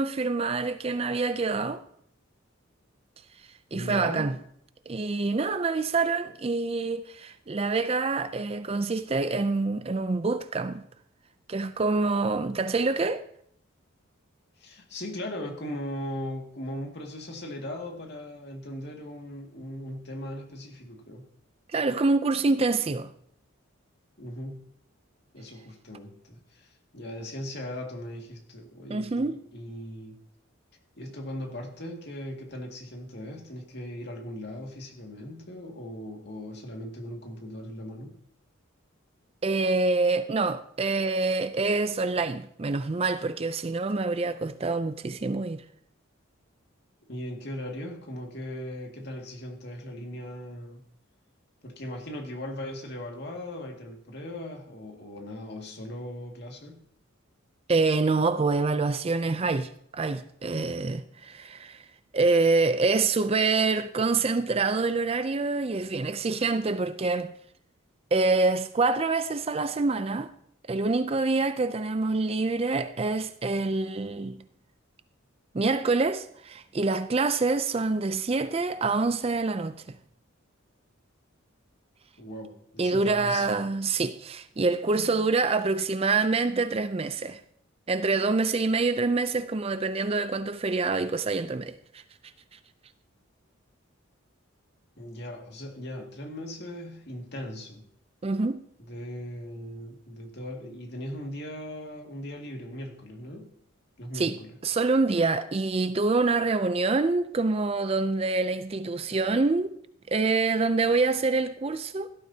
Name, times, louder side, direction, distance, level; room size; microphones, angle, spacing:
voice 1, 0.0-1.8 3.7-4.4 4.9-10.8 11.5-13.3 21.7-23.1 28.9-29.4 39.4-45.6 57.7-61.8 62.1-67.3 68.1-70.3 70.7-74.4 75.5-80.0 82.8-87.4 87.9-92.0 92.5-92.6 98.2-98.6 104.1-104.4 104.6-109.8 110.1-112.1, right 3 dB, 30° right, 0.4 m, -26 dB
voice 2, 3.7-4.3 14.6-21.2 24.2-24.7 25.3-30.2 31.0-38.2 47.1-50.8 51.6-56.8 82.2-83.6 95.0-97.8 98.8-103.5 104.0-104.5, left 1 dB, 55° left, 2.2 m, -38 dB
16.5 x 12.5 x 2.8 m
head